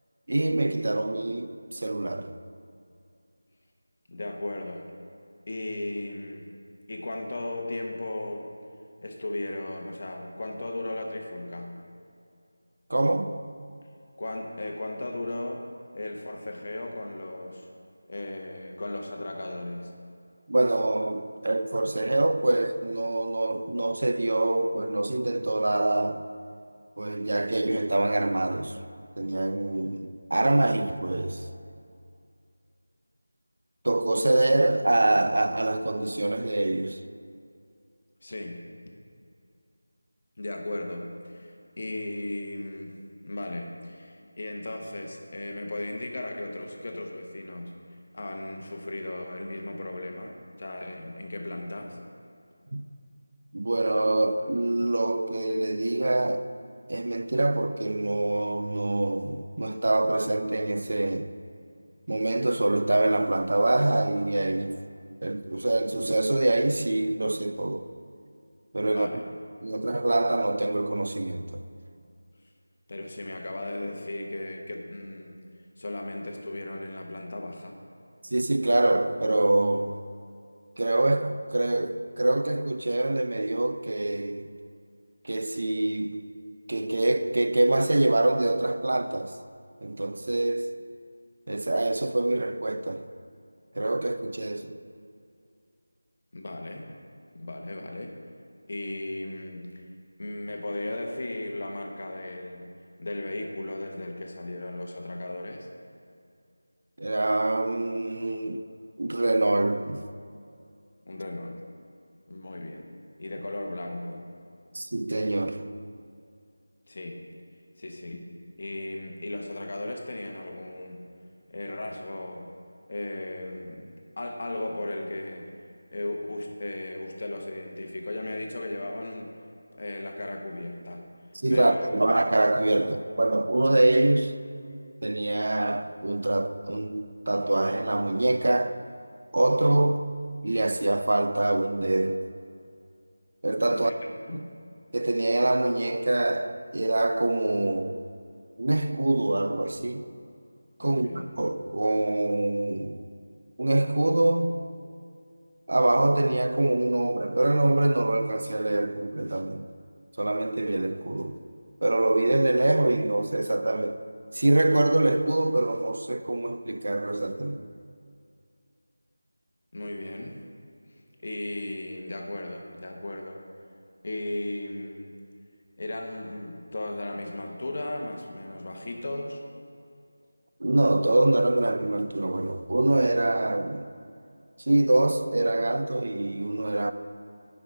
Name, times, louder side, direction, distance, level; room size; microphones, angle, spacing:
voice 1, 0.3-2.4 12.9-13.5 20.5-26.2 27.0-28.8 29.2-31.5 33.8-37.0 52.7-52.8 53.5-56.5 56.9-61.3 62.1-64.8 65.2-67.9 68.7-69.1 69.6-71.6 78.3-80.0 80.8-84.5 85.2-86.3 86.7-89.3 89.8-90.7 91.5-93.1 93.8-94.8 107.0-108.6 109.0-110.0 114.7-115.7 131.4-134.4 135.0-138.8 139.3-140.2 140.4-142.3 143.4-143.9 144.3-144.4 144.9-148.0 148.6-150.1 150.8-151.1 151.4-153.0 153.6-154.6 155.7-159.7 160.2-161.4 161.8-164.0 164.3-167.7 180.6-183.9 184.7-186.9, right 2 dB, 60° right, 0.4 m, -25 dB
voice 2, 4.1-4.9 5.5-6.5 6.9-8.5 9.0-11.8 14.2-15.6 15.9-17.7 18.1-19.9 38.2-38.7 40.4-47.7 48.1-52.0 68.8-69.2 72.9-75.4 75.8-77.8 96.3-96.9 97.3-98.2 98.7-99.8 100.2-102.7 103.0-105.7 111.0-111.6 112.3-112.9 113.2-114.3 116.9-117.2 117.8-118.3 118.6-121.0 121.5-122.5 122.9-125.5 125.9-129.3 129.7-131.1 131.5-132.1 143.7-143.9 144.3-144.5 150.8-151.3 169.7-170.4 171.2-173.4 174.0-175.1 175.8-179.4, left 1 dB, 45° left, 0.9 m, -36 dB
9.2 x 5.5 x 4.5 m
figure-of-eight pair, 175°, 0 cm